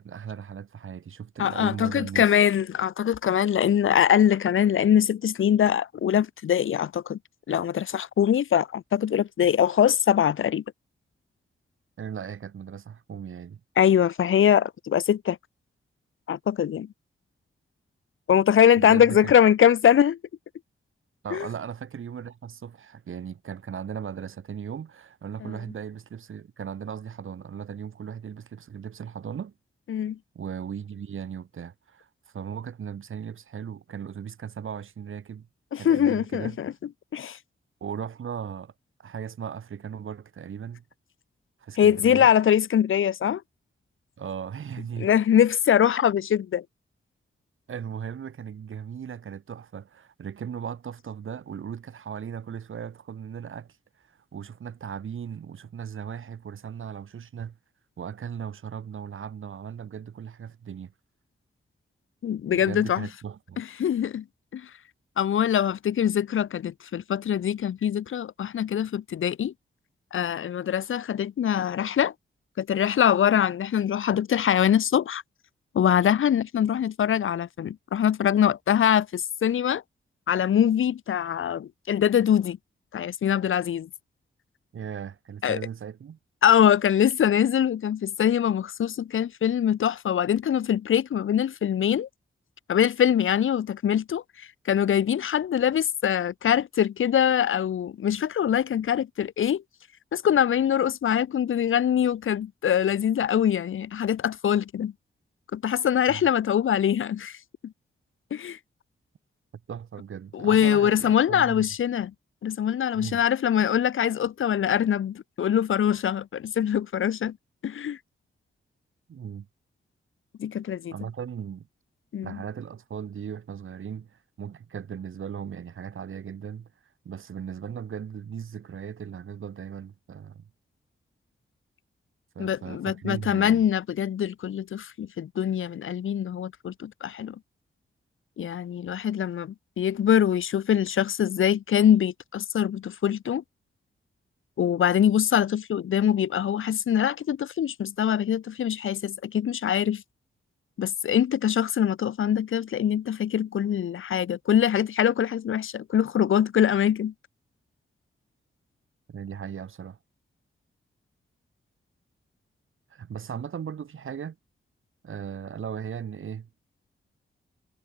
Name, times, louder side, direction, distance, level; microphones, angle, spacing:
voice 1, 0.0-2.3 12.0-13.6 18.7-19.3 21.2-29.5 30.3-35.5 35.8-36.6 37.8-38.7 39.0-40.8 41.6-42.3 44.2-45.1 47.7-57.6 58.0-60.9 62.5-63.6 84.7-86.2 106.1-106.2 109.7-111.6 112.9-113.2 119.1-119.5 120.9-121.7 122.2-126.7 127.0-130.5 132.3-133.6 159.1-160.0 162.9-164.4 165.0-166.5, right 8 dB, 90° right, 6.8 m, -37 dB
voice 2, 1.4-7.2 7.5-10.6 13.8-15.4 16.3-16.9 18.3-20.2 21.3-21.5 25.4-25.5 29.9-30.2 35.7-36.7 37.1-37.4 41.8-43.4 45.0-46.6 62.2-63.1 63.6-64.2 64.5-64.7 65.2-69.5 70.1-72.1 72.6-75.2 75.7-79.8 80.3-82.6 82.9-83.9 85.4-85.6 86.4-92.1 92.7-99.6 100.1-104.9 105.5-107.4 107.6-107.7 108.3-108.6 110.3-112.1 112.4-117.4 117.6-118.0 120.4-120.9 122.1-122.4 132.4-137.3 138.4-143.4 144.6-150.0 150.8-157.1, left 9 dB, 85° left, 1.0 m, -23 dB
wide cardioid pair, 170°, 20 cm